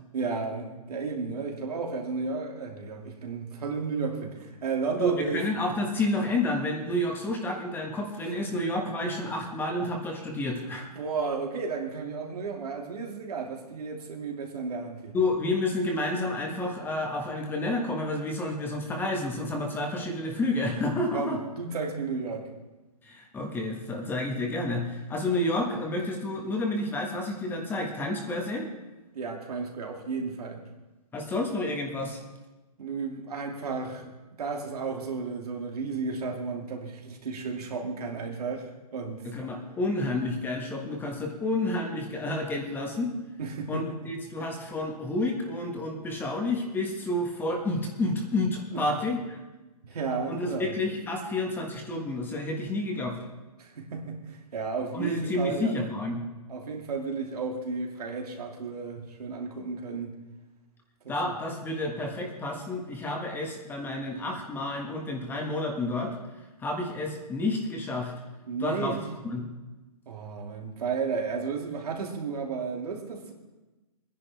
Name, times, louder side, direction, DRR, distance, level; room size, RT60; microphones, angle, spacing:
voice 1, 0.1-5.4 8.5-8.6 9.1-9.2 11.0-15.1 21.1-22.5 29.1-30.6 32.8-34.1 34.4-39.3 43.4-43.9 44.4-44.5 48.7-48.8 49.8-50.7 53.6-55.7 56.5-60.1 61.0-61.1 68.5-69.0 70.1-73.3, right 4 dB, 75° right, 0 dB, 2.5 m, -33 dB
voice 2, 5.0-10.9 15.1-21.4 23.0-28.7 31.1-32.2 39.2-43.1 43.7-49.4 50.3-53.2 54.9-56.2 61.1-66.2 66.6-68.1 68.6-68.9 69.2-69.5, left 2 dB, 10° left, 1 dB, 1.4 m, -30 dB
21.5 x 10.5 x 3.4 m, 1.1 s
hypercardioid pair, 150°, 20 cm